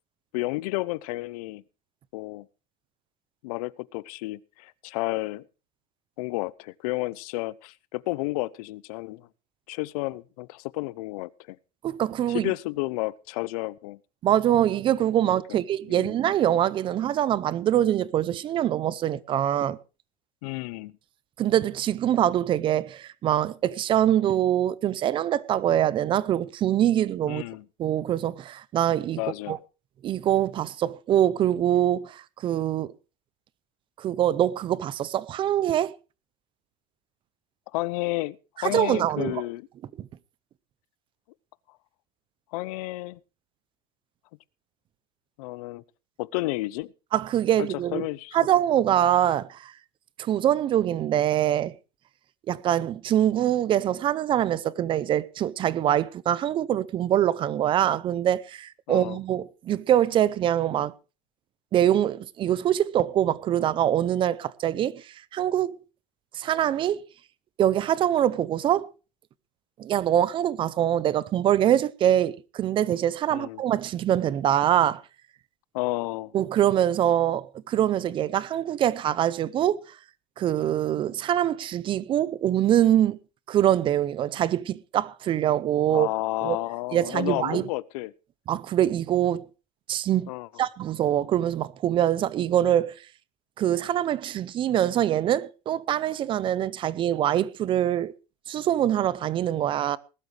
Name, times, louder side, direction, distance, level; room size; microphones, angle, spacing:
voice 1, 0.3-1.6 2.1-2.5 3.4-5.4 6.2-9.3 9.7-11.6 12.3-14.0 15.2-15.6 15.9-16.1 20.4-20.9 27.3-27.6 29.2-29.6 37.7-39.7 42.5-43.2 45.4-45.8 46.2-46.9 47.6-48.4 58.9-59.2 73.3-73.6 75.7-76.3 85.9-88.1 90.3-90.6, left 20 dB, 80° left, 0.7 m, -31 dB
voice 2, 11.8-12.5 14.2-19.8 21.4-27.4 27.8-29.2 29.5-29.6 30.0-32.9 34.0-35.9 38.6-39.4 40.0-40.1 47.1-48.1 48.3-49.7 50.2-51.7 52.5-60.9 61.7-65.8 66.3-67.0 67.6-68.9 69.8-75.0 76.3-79.8 80.4-83.2 83.5-86.1 86.4-86.6 86.9-87.6 88.5-89.5 89.9-90.3 90.6-93.0 93.6-98.1 98.5-100.0, right 11 dB, 25° right, 0.6 m, -24 dB
19.5 x 12.5 x 3.3 m
cardioid pair, 165°, 18 cm